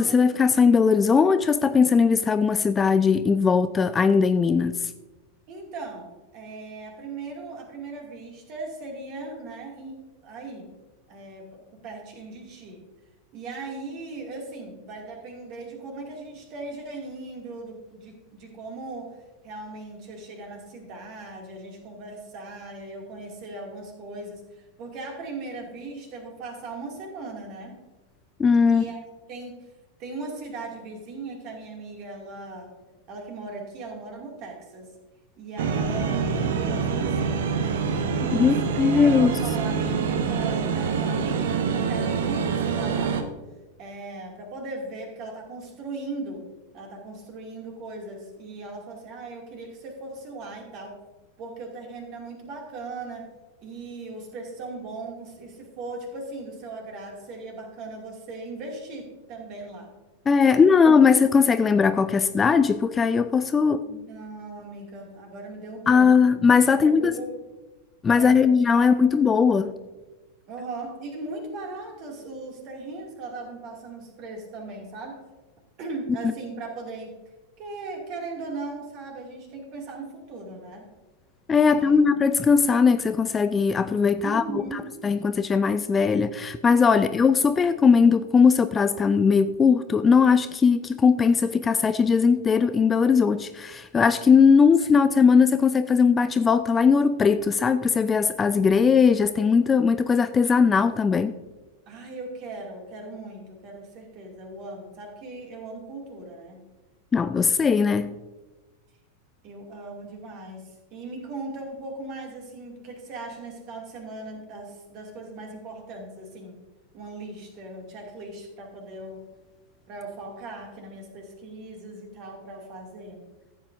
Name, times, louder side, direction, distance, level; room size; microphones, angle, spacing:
voice 1, 0.0-4.8 28.4-28.8 38.3-39.4 60.3-63.8 65.9-67.1 68.0-69.7 81.5-101.3 107.1-108.1, left 5 dB, 20° left, 0.3 m, -19 dB
voice 2, 5.5-10.7 11.1-12.8 13.3-27.8 28.7-29.0 29.3-29.7 30.0-32.7 33.1-35.0 35.4-37.6 38.2-43.3 43.8-46.5 46.7-51.0 51.4-53.2 53.6-59.9 60.4-60.8 63.8-66.3 66.7-67.4 68.1-68.9 69.2-69.4 70.5-75.2 75.8-77.1 77.6-80.9 81.6-82.2 84.2-84.9 101.9-106.7 109.4-116.6 116.9-119.3 119.9-123.3, right 3 dB, 40° right, 2.4 m, -38 dB
sound 1, 35.6-43.2, right 6 dB, 60° right, 0.8 m, -26 dB
14.0 x 8.4 x 2.6 m
figure-of-eight pair, 90°, 0 cm